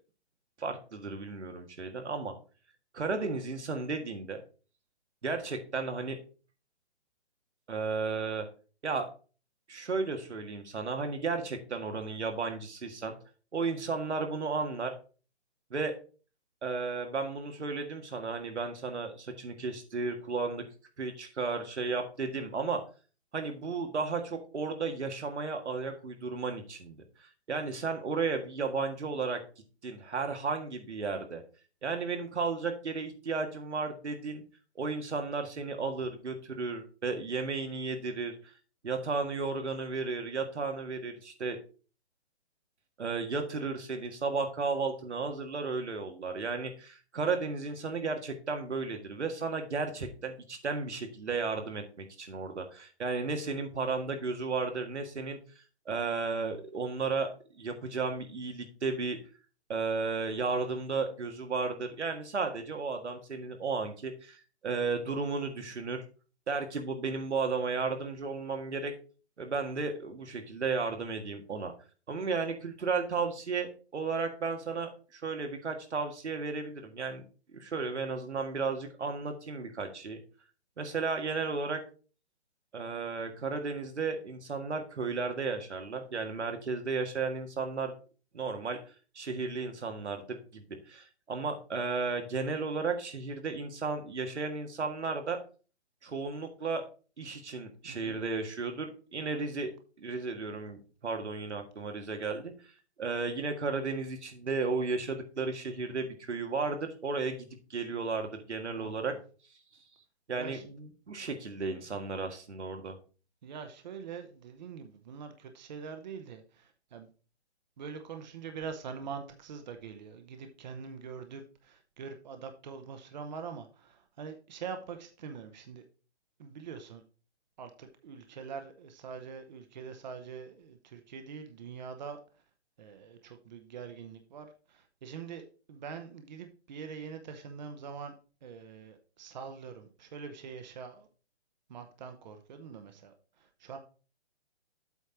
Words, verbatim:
Farklıdır bilmiyorum şeyden ama Karadeniz insanı dediğinde gerçekten hani eee, ya şöyle söyleyeyim sana hani gerçekten oranın yabancısıysan o insanlar bunu anlar ve eee, ben bunu söyledim sana hani ben sana saçını kestir, kulağındaki küpeyi çıkar, şey yap dedim ama hani bu daha çok orada yaşamaya ayak uydurman içindi. Yani sen oraya bir yabancı olarak gittin herhangi bir yerde. Yani benim kalacak yere ihtiyacım var dedin. O insanlar seni alır, götürür, ve yemeğini yedirir, yatağını yorganı verir, yatağını verir, işte e, yatırır seni, sabah kahvaltını hazırlar öyle yollar. Yani Karadeniz insanı gerçekten böyledir ve sana gerçekten içten bir şekilde yardım etmek için orada. Yani ne senin paranda gözü vardır, ne senin e, onlara yapacağın bir iyilikte bir e, yardımda gözü vardır. Yani sadece o adam senin o anki e, durumunu düşünür. Der ki bu benim bu adama yardımcı olmam gerek ve ben de bu şekilde yardım edeyim ona. Ama yani kültürel tavsiye olarak ben sana şöyle birkaç tavsiye verebilirim. Yani şöyle en azından birazcık anlatayım birkaç şeyi. Mesela genel olarak e, Karadeniz'de insanlar köylerde yaşarlar. Yani merkezde yaşayan insanlar normal şehirli insanlardır gibi. Ama e, genel olarak şehirde insan yaşayan insanlar da çoğunlukla iş için şehirde yaşıyordur. Yine Rize, Rize diyorum pardon yine aklıma Rize geldi. Ee, yine Karadeniz içinde o yaşadıkları şehirde bir köyü vardır. Oraya gidip geliyorlardır genel olarak. Ya, Yani ş- bu şekilde insanlar aslında orada. ya şöyle dediğin gibi bunlar kötü şeyler değil de ya böyle konuşunca biraz hani mantıksız da geliyor. Gidip kendim gördüp görüp adapte olma sürem var ama hani şey yapmak istemiyorum. Şimdi biliyorsun artık ülkeler sadece ülkede sadece e, Türkiye değil dünyada e, çok büyük gerginlik var. E şimdi ben gidip bir yere yeni taşındığım zaman e, sallıyorum. Şöyle bir şey yaşamaktan korkuyordum da mesela şu an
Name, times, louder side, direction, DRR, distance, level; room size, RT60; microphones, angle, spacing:
voice 1, 0.6-2.4 2.9-4.4 5.2-6.2 7.7-8.5 8.8-9.1 9.7-13.1 13.5-14.9 15.7-15.9 16.6-20.6 21.0-22.8 23.3-29.4 29.8-31.4 31.8-34.4 34.8-38.5 38.8-41.6 43.0-55.4 55.9-57.3 57.5-59.2 59.7-66.0 66.5-68.9 69.4-71.7 72.1-77.2 77.5-80.2 80.8-81.8 82.7-87.9 88.3-88.8 89.2-95.4 96.0-96.8 97.2-99.7 100.0-102.5 103.0-109.2 110.3-113.0, right 4 dB, 85° right, 4 dB, 1.8 m, -34 dB
voice 2, 97.8-98.2 108.8-109.2 110.4-110.6 113.4-117.1 117.8-125.8 126.4-127.0 127.6-132.2 132.8-138.1 138.4-141.1 141.7-143.8, right 6 dB, 40° right, 7 dB, 0.8 m, -44 dB
8.2 x 4.3 x 4.8 m, 0.37 s
hypercardioid pair, 155°, 33 cm